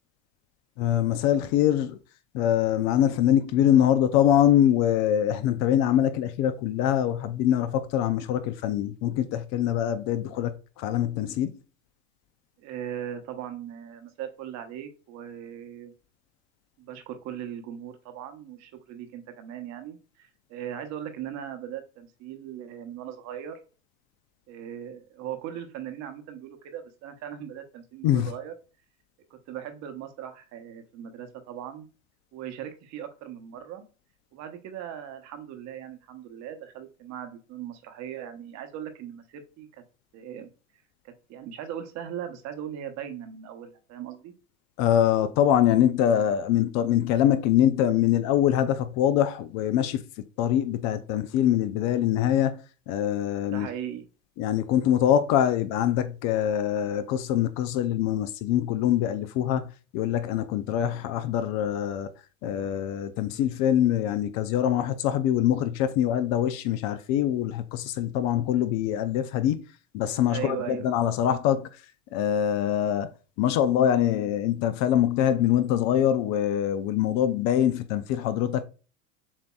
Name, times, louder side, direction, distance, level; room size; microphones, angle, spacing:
voice 1, 0.8-2.0 2.3-11.5 28.0-28.3 44.8-50.0 50.4-52.6 52.9-53.7 54.4-62.1 62.4-69.6 69.9-71.7 72.1-73.1 73.4-78.6, left 10 dB, 45° left, 0.5 m, -24 dB
voice 2, 12.6-15.9 16.8-23.6 24.5-28.5 29.3-31.9 32.3-33.8 34.3-39.7 40.1-40.5 41.0-44.3 53.4-54.0 70.2-70.9, right 10 dB, 45° right, 1.0 m, -39 dB
7.2 x 2.6 x 2.3 m
hypercardioid pair, 110°, 38 cm